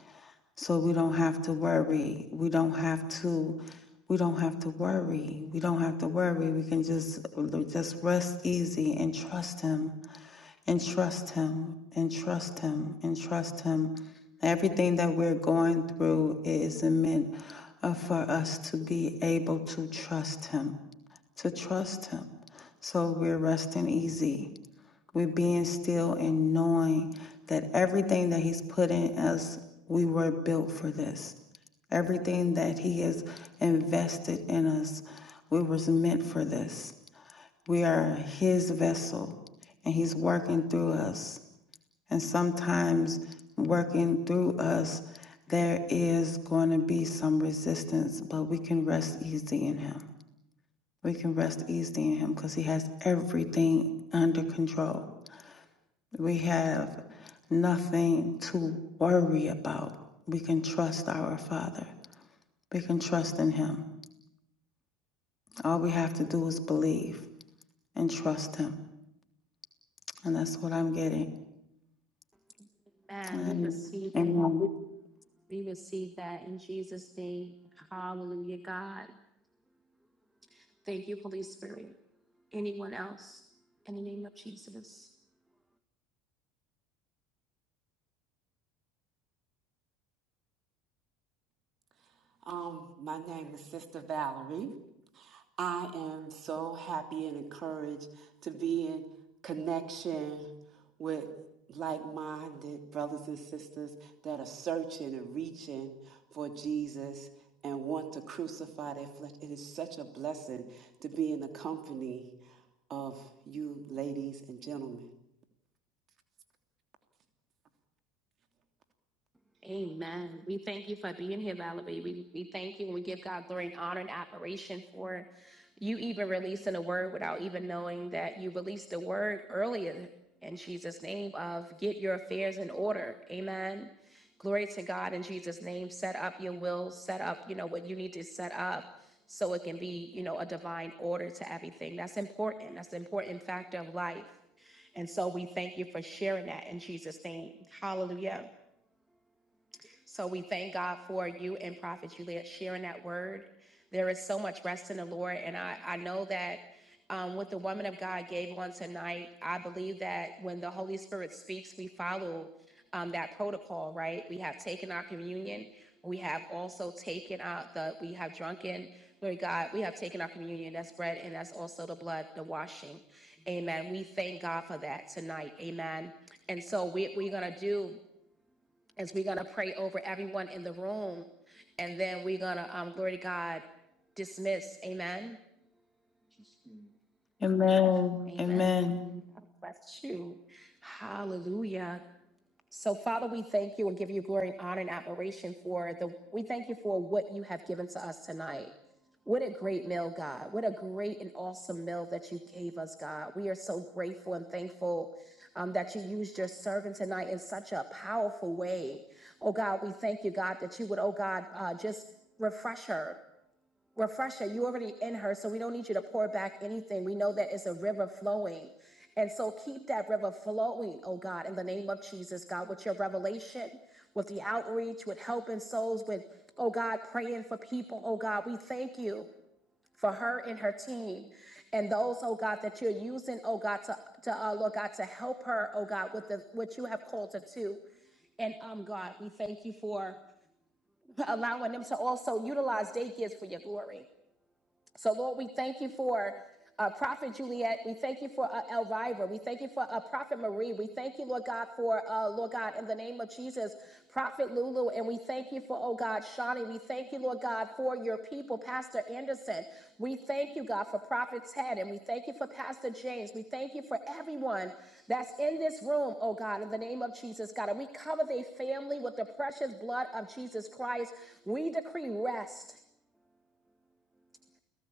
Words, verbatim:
So we don't have to worry. We don't have to, we don't have to worry. We don't have to worry. We can just, just rest easy and trust him, and trust him, and trust him, and trust him. Everything that we're going through is meant for us to be able to trust him, to trust him. So we're resting easy. We're being still and knowing that everything that he's put in us, we were built for this. Everything that he has invested in us, we was meant for this. We are his vessel, and he's working through us. And sometimes working through us, there is going to be some resistance, but we can rest easy in him. We can rest easy in him because he has everything under control. We have nothing to worry about. We can trust our Father. We can trust in him. All we have to do is believe and trust him. And that's what I'm getting. Amen. We receive, Amen. We receive that in Jesus' name. Hallelujah, God. Thank you, Holy Spirit. Anyone else? In the name of Jesus. Um, my name is Sister Valerie. I am so happy and encouraged to be in connection with like-minded brothers and sisters that are searching and reaching for Jesus and want to crucify their flesh. It is such a blessing to be in the company of you ladies and gentlemen. Amen. We thank you for being here, Valerie. We, we thank you and we give God glory and honor and admiration for you even releasing a word without even knowing that you released a word earlier in Jesus' name of get your affairs in order. Amen. Glory to God in Jesus' name. Set up your will, set up, you know, what you need to set up so it can be, you know, a divine order to everything. That's important. That's an important factor of life. And so we thank you for sharing that in Jesus' name. Hallelujah. So we thank God for you and Prophet Juliet sharing that word. There is so much rest in the Lord. And I, I know that um, what the woman of God gave on tonight, I believe that when the Holy Spirit speaks, we follow um, that protocol, right? We have taken our communion. We have also taken out the, we have drunken, Lord God, we have taken our communion, that's bread, and that's also the blood, the washing. Amen. We thank God for that tonight. Amen. And so we, we're going to do is we're going to pray over everyone in the room, and then we're going to, um, glory to God, dismiss. Amen. Amen. Amen. Amen. God bless you. Hallelujah. So, Father, we thank you and give you glory and honor and admiration for the, we thank you for what you have given to us tonight. What a great meal, God. What a great and awesome meal that you gave us, God. We are so grateful and thankful Um, that you used your servant tonight in such a powerful way. Oh God, we thank you, God, that you would, oh God, uh, just refresh her. Refresh her. You're already in her, so we don't need you to pour back anything. We know that it's a river flowing. And so keep that river flowing, oh God, in the name of Jesus, God, with your revelation, with the outreach, with helping souls, with, oh God, praying for people. Oh God, we thank you for her and her team. And those, oh God, that you're using, oh God, to, to uh, Lord God, to help her, oh God, with the what you have called her to. And um, God, we thank you for allowing them to also utilize their gifts for your glory. So, Lord, we thank you for uh, Prophet Juliet. We thank you for uh, Elvira. We thank you for uh, Prophet Marie. We thank you, Lord God, for, uh, Lord God, in the name of Jesus, Prophet Lulu. And we thank you for, oh God, Shawnee. We thank you, Lord God, for your people, Pastor Anderson. We thank you, God, for Prophet Ted. And we thank you for Pastor James. We thank you for everyone that's in this room, oh God, in the name of Jesus, God. And we cover their family with the precious blood of Jesus Christ. We decree rest.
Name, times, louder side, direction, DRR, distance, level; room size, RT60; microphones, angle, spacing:
voice 1, 0.6-3.5 4.1-9.9 10.7-13.9 14.4-20.7 21.4-22.2 22.8-24.4 25.1-27.1 27.5-29.6 29.9-31.3 31.9-35.1 35.5-36.9 37.7-39.3 39.9-41.4 42.1-43.2 43.6-45.0 45.5-50.1 51.0-53.8 54.1-55.0 56.2-56.9 57.5-59.9 60.3-61.8 62.7-63.8 65.6-67.2 68.0-68.7 70.2-71.3 73.3-73.7 74.1-74.7 187.4-189.0, left 4 dB, 25° left, 6 dB, 3.4 m, -29 dB
voice 2, 73.1-74.4 75.5-79.1 80.5-81.9 82.5-83.4 83.9-85.1 119.6-130.1 130.4-144.2 144.6-148.5 149.7-178.0 179.0-183.6 184.2-185.4 186.4-186.9 187.7-187.9 188.3-188.7 189.2-189.3 189.6-192.0 192.7-198.7 199.3-212.0 212.4-213.2 214.0-229.3 230.0-240.2 241.2-244.0 244.9-246.4 246.8-272.8, right 1 dB, 10° right, 10 dB, 1.7 m, -36 dB
voice 3, 92.4-94.7 95.1-99.1 99.4-101.3 101.7-107.3 107.6-112.6 112.9-115.1 120.0-120.1, right 7 dB, 45° right, 7 dB, 3.0 m, -38 dB
30.0 x 17.5 x 8.7 m, 0.82 s
hypercardioid pair, 75°, 0 cm